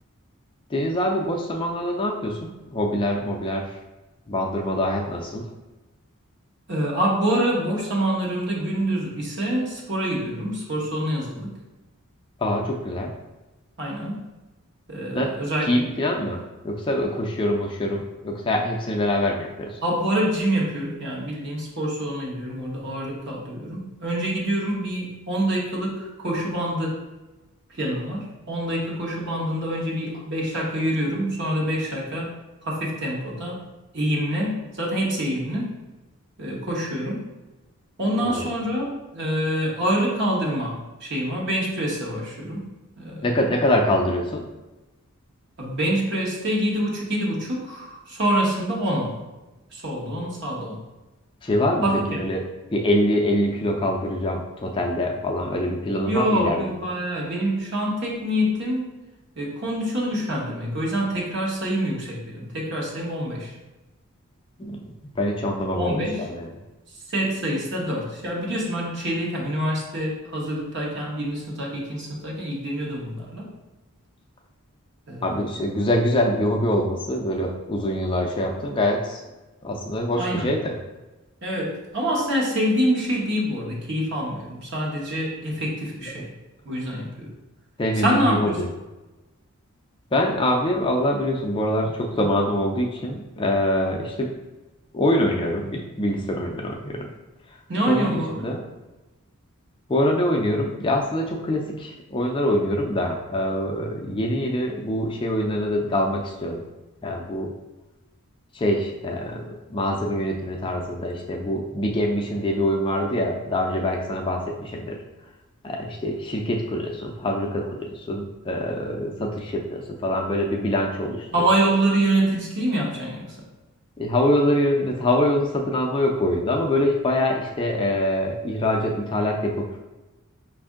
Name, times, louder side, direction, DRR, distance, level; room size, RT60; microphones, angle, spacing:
voice 1, 0.7-3.7 4.3-5.5 12.4-13.1 15.1-15.3 15.6-19.8 38.2-38.5 43.2-44.4 51.4-52.4 52.7-56.7 64.6-64.8 65.2-66.5 75.2-79.2 79.6-80.8 87.8-88.7 90.1-94.3 94.9-97.1 97.9-98.1 98.4-98.6 99.9-106.7 107.0-107.5 108.5-115.0 115.6-121.3 124.0-129.8, left 1 dB, 20° left, 1 dB, 0.4 m, -24 dB
voice 2, 6.7-11.5 13.8-14.2 14.9-15.7 19.8-27.0 27.7-33.6 33.9-35.7 36.4-37.3 38.0-42.7 43.0-43.3 45.6-49.2 49.7-50.8 51.8-52.2 56.0-58.9 59.4-63.5 65.8-66.3 67.1-73.5 75.1-75.2 80.2-80.6 81.4-86.3 86.6-87.3 88.0-88.6 97.7-98.4 121.3-123.4, right 1 dB, 50° right, -2 dB, 1.0 m, -26 dB
5.2 x 2.6 x 3.6 m, 1.1 s
head